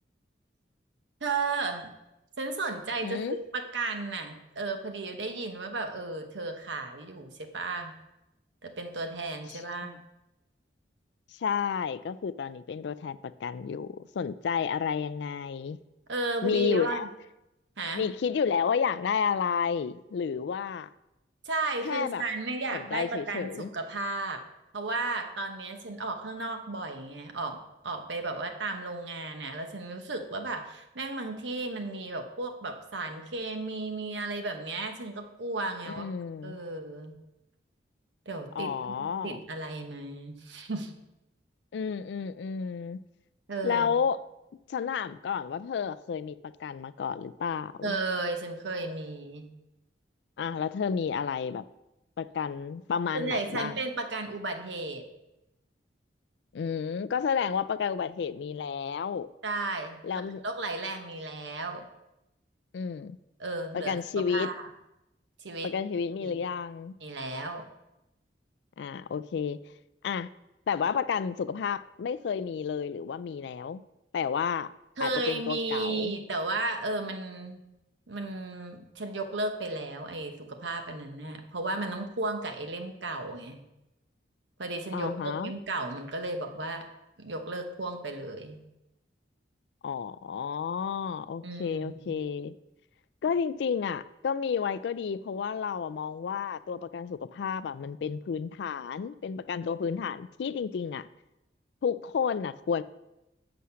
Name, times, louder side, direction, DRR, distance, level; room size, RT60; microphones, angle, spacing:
voice 1, 1.2-1.9 2.4-7.9 8.6-10.0 16.1-17.1 17.8-18.1 21.4-24.4 24.7-27.6 27.8-36.1 36.4-37.2 38.3-40.9 43.5-43.9 47.8-49.5 53.1-55.0 59.4-60.0 60.3-61.9 63.4-64.0 64.3-64.7 65.4-65.7 66.2-66.4 67.0-67.6 75.0-77.6 78.1-83.6 84.6-86.9 87.2-88.6 91.4-92.2, right 2 dB, 80° right, 6 dB, 1.0 m, -34 dB
voice 2, 3.0-3.4 9.5-10.0 11.3-15.8 16.4-17.1 17.9-20.9 21.8-22.2 22.7-23.7 36.0-36.6 38.6-39.4 41.7-43.0 43.6-44.2 44.7-48.0 50.4-51.7 52.2-53.8 56.5-59.3 60.0-60.4 62.7-63.2 63.7-64.5 65.6-67.0 68.8-69.6 70.0-70.3 70.7-73.8 74.1-74.7 75.0-76.1 84.9-85.5 89.8-92.5 93.2-101.1 101.8-102.8, left 6 dB, 70° left, 16 dB, 0.3 m, -31 dB
6.9 x 6.3 x 5.7 m, 0.92 s
head